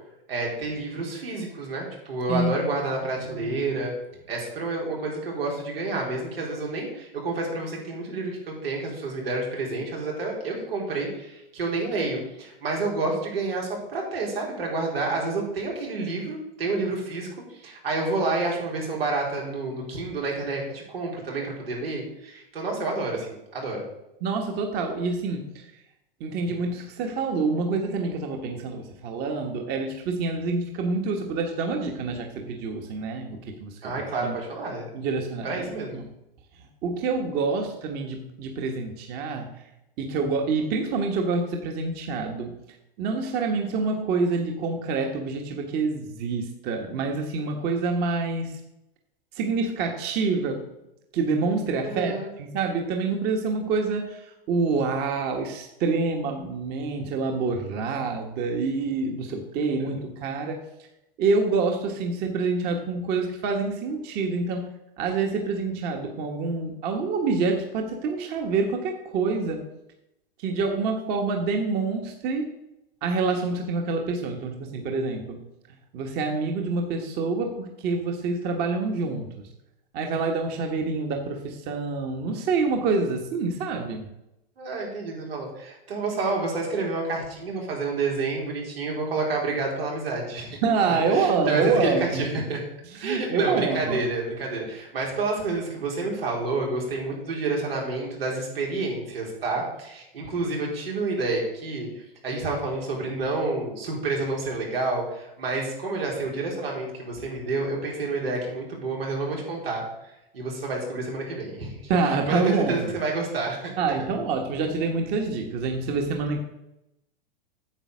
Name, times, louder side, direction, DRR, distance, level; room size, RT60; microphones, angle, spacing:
voice 1, 0.3-3.9 4.3-23.8 33.8-34.9 35.4-36.0 51.8-52.3 59.8-59.9 84.6-90.6 90.9-92.6 92.9-113.7, right 3 dB, 90° right, -2 dB, 4.5 m, -29 dB
voice 2, 2.3-2.9 3.2-3.6 24.2-25.7 26.2-33.9 34.2-34.4 34.9-36.1 36.8-39.5 40.0-42.5 43.0-48.6 49.3-50.6 51.1-60.6 61.2-64.7 65.0-69.6 70.4-72.5 73.0-75.4 75.9-79.5 79.9-84.1 90.6-92.2 92.9-94.0 111.9-112.9 113.8-116.4, right 4 dB, 35° right, 3 dB, 1.4 m, -27 dB
9.1 x 7.6 x 6.2 m, 0.87 s
hypercardioid pair, 135°, 29 cm